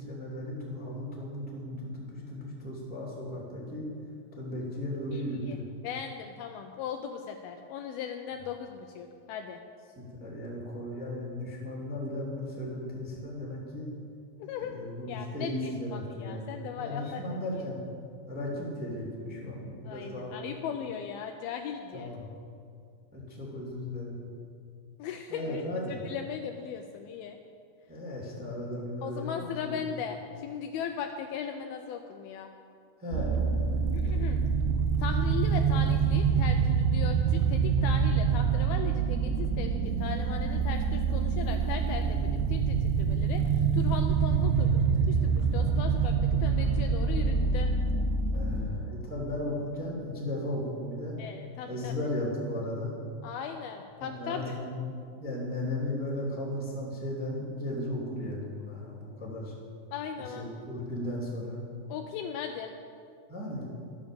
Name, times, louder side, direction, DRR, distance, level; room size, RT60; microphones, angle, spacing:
voice 1, 0.1-3.9 4.3-5.6 9.9-13.9 14.6-17.8 18.3-20.7 21.9-22.3 23.1-24.2 25.3-26.0 27.9-29.7 33.0-33.8 48.3-51.2 51.7-52.9 54.0-59.5 60.2-61.6 63.3-63.6, left 1 dB, 5° right, -3 dB, 1.5 m, -36 dB
voice 2, 5.1-5.6 5.8-9.6 14.4-14.8 15.1-17.6 19.9-22.1 25.0-27.4 29.0-32.5 33.9-34.4 35.0-44.7 45.1-47.7 51.2-51.9 53.2-54.6 59.9-60.5 61.9-62.7, left 7 dB, 80° left, 5 dB, 2.3 m, -38 dB
sound 1, 33.1-48.6, right 6 dB, 80° right, 2.7 m, -26 dB
12.5 x 8.9 x 6.9 m, 2.3 s
omnidirectional pair, 4.7 m